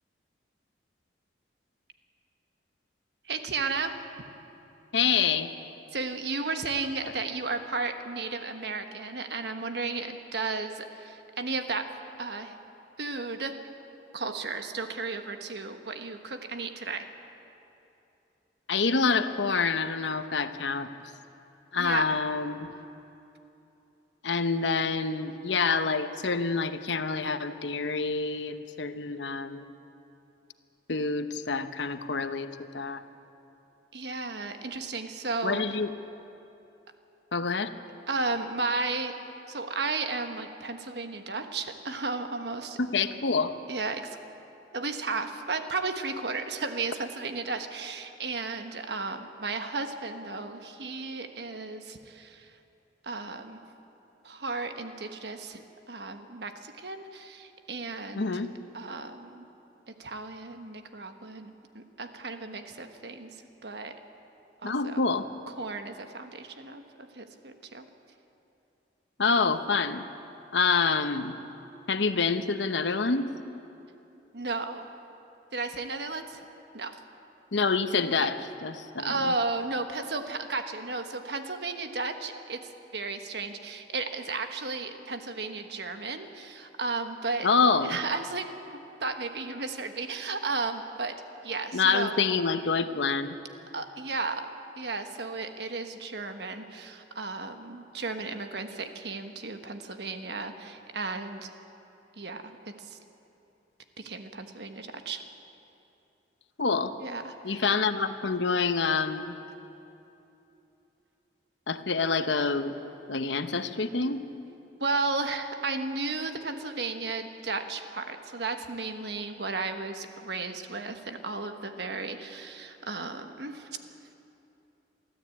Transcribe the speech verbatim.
Hey, Tiana. Hey, So you were saying that you are part Native American, and I'm wondering, does any of that uh, food culture still carry over to what you cook and eat today? I eat a lot of corn. I don't know if that counts. Yeah. Um, and then yeah, like certain like I can't really have dairy and certain um foods that kind of correlates with that. Yeah, interesting. What So, did you? Oh, go ahead. um, my so I am like Pennsylvania Dutch, almost. Okay, cool. Yeah, ex- at least half, but probably three quarters of me is Pennsylvania Dutch. And um, my husband, though, he is um, part indigenous um, Mexican and Hmm. um, Italian, Nicaraguan, a kind of a mix of things, but Oh, also cool. corn is a foundation of, of his food too. Oh, fun. Um, have you been to the Netherlands? No. Did I say Netherlands? No. No, you said Dutch. That's um. Oh, no, Pen- so Pe- gotcha. No, so Pennsylvania Dutch, it's very strange. It is actually Pennsylvania German. Um, but I Oh, was like, thought maybe you misheard me. Um, but no, yes, I was no. thinking like Deutschland. Uh, yeah, yeah. So it, it is German, um, German immigrants that came to Pennsylvania, and yeah, it's became the Pennsylvania Dutch. Cool. Yeah. You found that out from doing um a thi- like a like ancestry thing? Well, I knew the Pennsylvania Dutch part, so that's mainly what I was raised with, and all of the very um,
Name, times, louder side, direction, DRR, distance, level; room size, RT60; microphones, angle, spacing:
voice 1, 3.2-4.0 5.9-11.9 12.2-12.5 13.0-13.6 14.1-17.1 21.8-22.1 33.9-35.6 38.1-39.2 39.5-42.8 43.7-44.2 44.7-52.5 53.0-53.6 54.2-55.6 55.9-58.3 58.7-59.5 60.0-63.3 63.6-64.0 64.6-65.0 65.6-67.9 74.3-74.9 75.5-76.4 76.7-77.0 79.0-87.5 87.8-92.2 93.7-94.5 94.8-101.5 102.2-103.0 104.0-105.2 107.0-107.6 114.8-123.7, right 3 dB, 65° right, 7 dB, 1.3 m, -34 dB
voice 2, 4.9-5.5 7.0-7.1 18.7-20.9 21.7-22.7 24.2-29.7 30.9-33.0 35.4-35.9 37.3-37.7 42.8-43.6 58.1-58.5 64.6-65.3 69.2-70.0 70.5-71.4 71.9-73.3 77.5-79.3 87.4-88.0 91.7-93.3 106.6-106.9 107.4-109.4 111.7-112.7 113.1-114.2, left 4 dB, 80° left, 10 dB, 0.9 m, -27 dB
23.5 x 14.0 x 8.6 m, 2.9 s
head